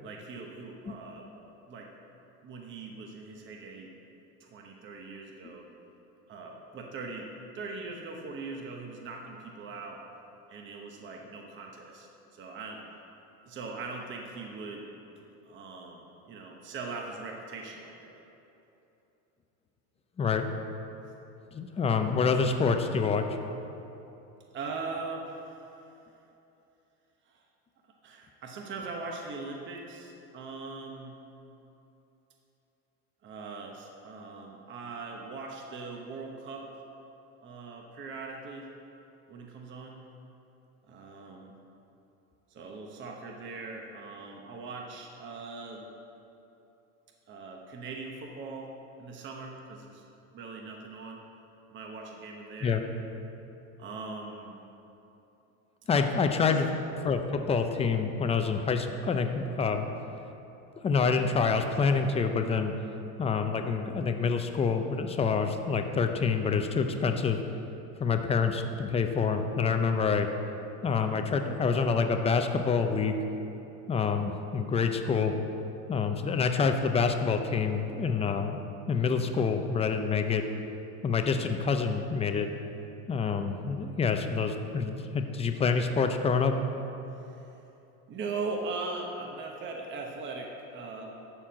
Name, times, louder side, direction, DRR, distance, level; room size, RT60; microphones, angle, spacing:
voice 1, 0.0-1.3 1.7-1.9 2.4-3.9 4.4-5.7 6.3-7.3 7.5-10.0 10.5-12.8 13.4-15.2 15.4-18.2 24.5-25.8 27.3-27.4 28.0-31.2 33.2-36.7 37.4-38.7 39.3-40.0 40.9-41.5 42.5-45.8 47.3-48.7 49.0-50.0 50.3-51.2 51.7-52.8 53.8-54.6 56.3-56.6 87.1-87.4 88.1-91.3, right 3 dB, 30° right, 1 dB, 1.0 m, -40 dB
voice 2, 21.5-23.4 52.6-52.8 55.9-56.7 57.0-59.9 60.8-62.7 63.2-67.4 68.0-70.3 70.8-73.2 73.9-75.3 75.9-78.6 78.9-80.5 81.0-82.5 83.1-86.5, left 5 dB, 15° left, 6 dB, 0.5 m, -27 dB
12.5 x 4.4 x 7.5 m, 2.9 s
supercardioid pair, 135°, 38 cm